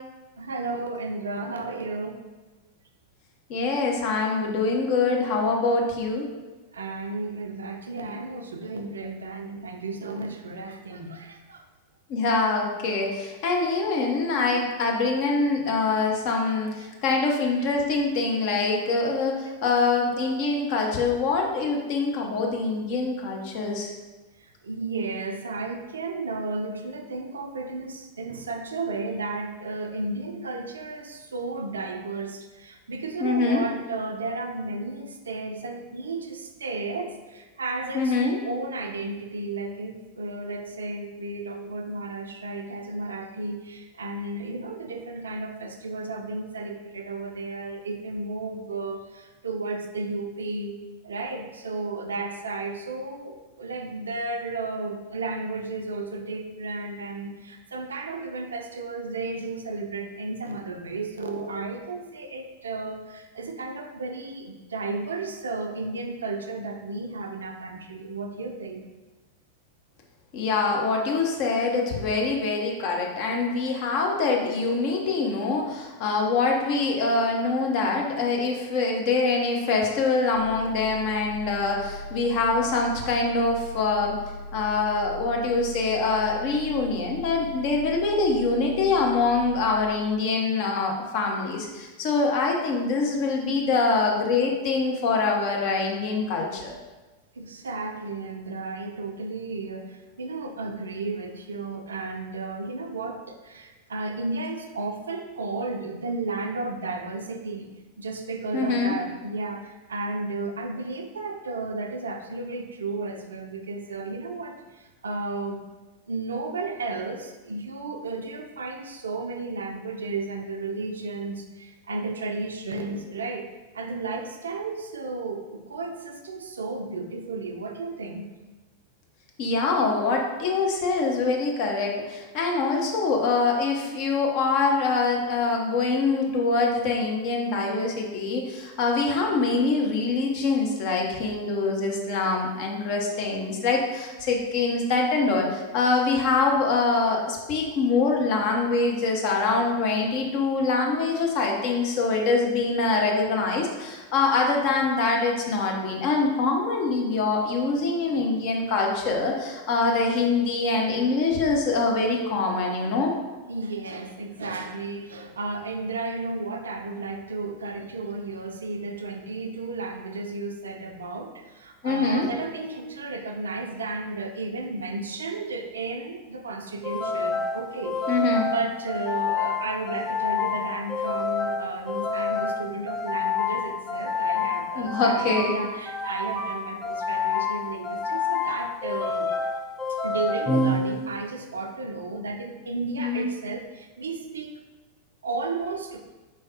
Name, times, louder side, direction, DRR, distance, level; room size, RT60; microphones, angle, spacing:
voice 1, 0.4-2.2 6.7-11.7 15.3-15.4 16.3-17.3 24.4-38.2 38.4-50.8 51.0-68.8 94.2-94.3 96.5-96.6 97.3-107.7 108.0-115.6 116.1-123.5 123.7-128.3 160.7-160.8 163.5-189.6 190.0-194.5 195.2-196.0, right 3 dB, 70° right, 5 dB, 0.4 m, -33 dB
voice 2, 3.5-6.3 12.1-23.9 33.2-33.6 37.9-38.4 70.3-84.1 84.5-96.7 108.5-108.9 129.4-163.1 171.8-172.3 178.1-178.5 184.8-185.5 193.0-193.3, left 3 dB, 45° left, 1 dB, 0.7 m, -24 dB
sound 1, 80.3-89.9, left 1 dB, 75° left, 0.8 m, -39 dB
sound 2, 176.8-191.4, left 4 dB, 10° left, 0.4 m, -28 dB
4.5 x 3.3 x 2.8 m, 1.2 s
figure-of-eight pair, 90°, 0 cm